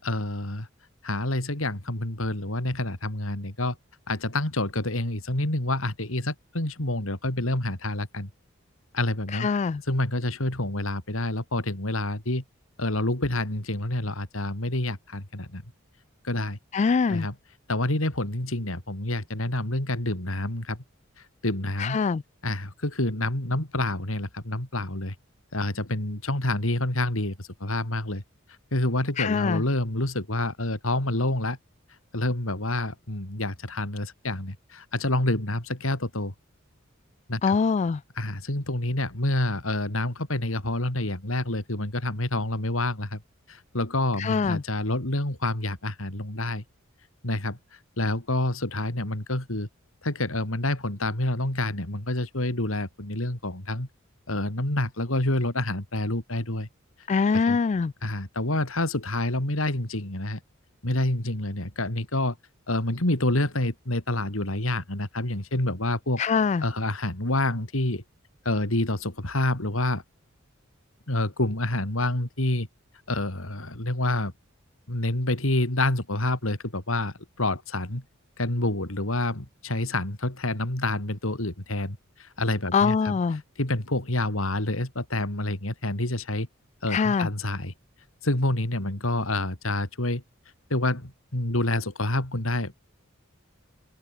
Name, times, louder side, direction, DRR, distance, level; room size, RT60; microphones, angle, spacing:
voice 1, 0.0-0.7 1.0-3.8 4.1-8.3 8.9-9.5 9.9-12.4 12.8-15.6 16.2-16.6 17.1-17.4 17.7-20.8 21.4-22.0 22.4-25.1 25.5-28.2 28.7-31.6 32.1-36.3 37.3-37.6 38.2-43.2 43.5-46.6 47.2-47.6 48.0-49.7 50.0-53.9 54.3-56.7 57.3-57.6 58.0-60.4 60.8-62.4 62.7-66.2 66.6-68.0 68.4-70.0 71.1-72.7 73.1-74.3 74.9-78.0 78.4-83.2 83.6-86.5 86.8-87.7 88.2-90.2 90.7-92.7, left 1 dB, 80° left, 4.1 m, -28 dB
voice 2, 9.3-9.8 16.7-17.3 21.8-22.2 29.2-29.6 37.4-38.0 44.2-44.6 57.1-57.9 66.2-66.6 82.7-83.4 86.9-87.3, left 5 dB, 35° left, 0.3 m, -23 dB
open air
head